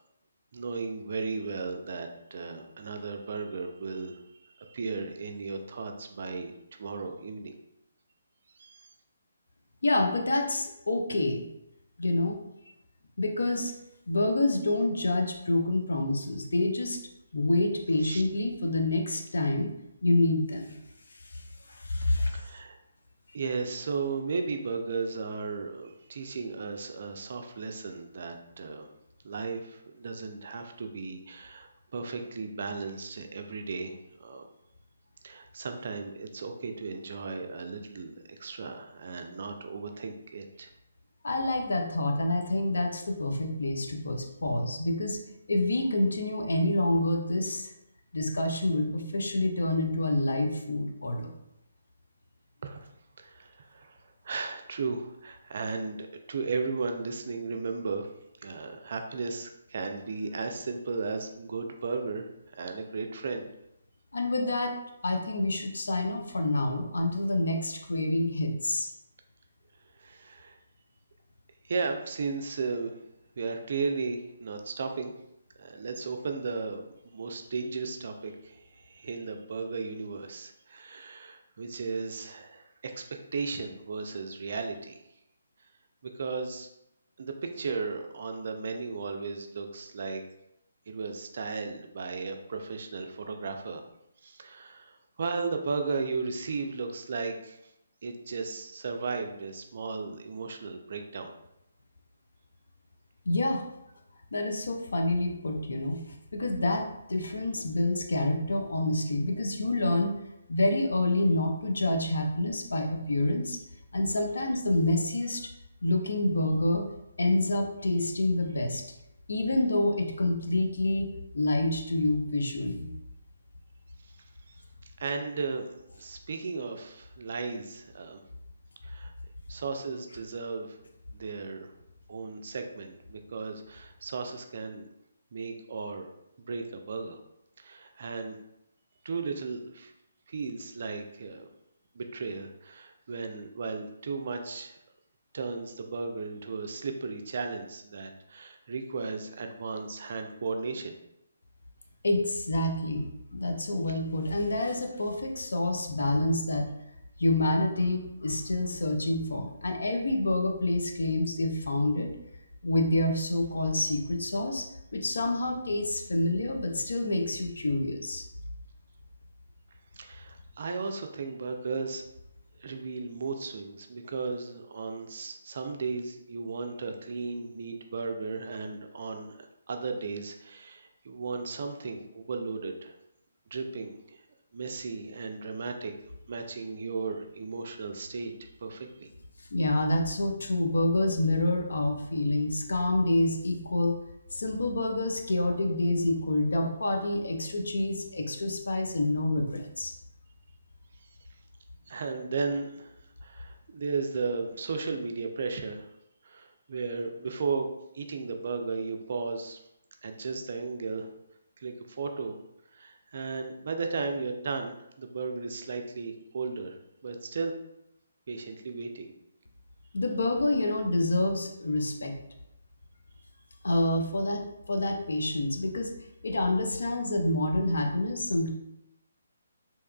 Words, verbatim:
knowing very well that uh, another burger will appear in your thoughts by tomorrow evening. Yeah, but that's okay, you know, because burgers don't judge broken promises. They just wait patiently for the next time you need them. Yes, so maybe burgers are uh, teaching us a soft lesson that uh, life doesn't have to be perfectly balanced every day. Uh, Sometimes it's okay to enjoy a little extra and not overthink it. I like that thought, and I think that's the perfect place to pause pause, because if we continue any longer, this discussion will officially turn into a live food order. True. And to everyone listening, remember uh, happiness can be as simple as good burger and a great friend. And with that, I think we should sign off for now until the next craving hits. Yeah, since uh, we are clearly not stopping, uh, let's open the most dangerous topic in the burger universe, which is expectation versus reality. Because the picture on the menu always looks like it was styled by a professional photographer, while the burger you receive looks like it just survived a small emotional breakdown. Yeah, that is so funnily put, you know, because that difference builds character honestly. Because you learn very early not to judge happiness by appearance, and sometimes the messiest looking burger ends up tasting the best, even though it completely lied to you visually. And uh, speaking of lies, uh, sauces deserve their own segment because sauces can make or break a burger. And too little f- feels like uh, betrayal when while too much turns the burger into a slippery challenge that requires advanced hand coordination. Exactly. That's so well put. And there is a perfect sauce balance that humanity is still searching for. And every burger place claims they've found it with their so called secret sauce, which somehow tastes familiar but still makes you curious. I also think burgers reveal mood swings because on s- some days you want a clean, neat burger, and on other days you want something overloaded, dripping, messy, and dramatic, matching your emotional state perfectly. Yeah, that's so true. Burgers mirror our feelings. Calm days equal simple burgers, chaotic days equal double party, extra cheese, extra spice, and no regrets. And then there's the social media pressure where before eating the burger you pause, adjust the angle, click a photo, and by the time you're done, the burger is slightly colder but still patiently waiting. The burger, you know, deserves respect uh, for that for that patience, because it understands that modern happiness some,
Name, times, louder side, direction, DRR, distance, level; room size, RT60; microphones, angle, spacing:
voice 1, 0.5-6.5 6.8-7.6 8.6-8.9 18.0-18.2 22.3-22.8 23.3-28.9 29.2-34.5 35.2-40.7 52.6-52.9 53.2-58.1 58.4-63.5 70.0-70.6 71.6-73.0 73.4-75.1 75.6-76.9 77.1-85.0 86.0-86.7 87.2-90.2 90.9-93.8 94.2-97.6 98.0-101.3 124.0-124.1 124.5-124.6 125.0-128.2 128.8-129.1 129.5-130.8 131.1-131.7 132.1-134.9 135.3-136.1 136.5-137.2 137.6-138.4 139.0-139.9 140.3-141.5 141.9-144.8 145.3-150.9 170.0-172.0 172.6-182.9 183.5-184.2 184.5-185.9 186.3-189.1 201.9-202.9 203.2-205.9 206.2-207.7 207.9-209.6 210.0-211.1 211.6-212.4 212.7-216.8 217.0-217.6 218.3-219.1, right 4 dB, 55° right, 5 dB, 0.3 m, -35 dB
voice 2, 9.8-11.4 12.0-12.4 13.2-13.7 14.1-17.0 17.3-19.7 20.0-20.8 21.3-22.3 41.2-45.2 45.5-47.7 48.1-51.3 64.1-64.8 65.0-68.9 103.3-103.7 104.3-106.0 106.3-110.2 110.5-113.6 113.9-115.5 115.8-116.9 117.2-118.8 119.3-122.9 152.0-153.0 153.3-156.7 157.2-162.1 162.6-164.6 164.9-168.2 189.5-194.0 194.3-199.9 219.9-222.2 223.6-225.9 226.2-228.5, left 1 dB, 70° left, 4 dB, 0.4 m, -27 dB
2.9 x 2.2 x 2.2 m, 0.84 s
figure-of-eight pair, 145°, 0 cm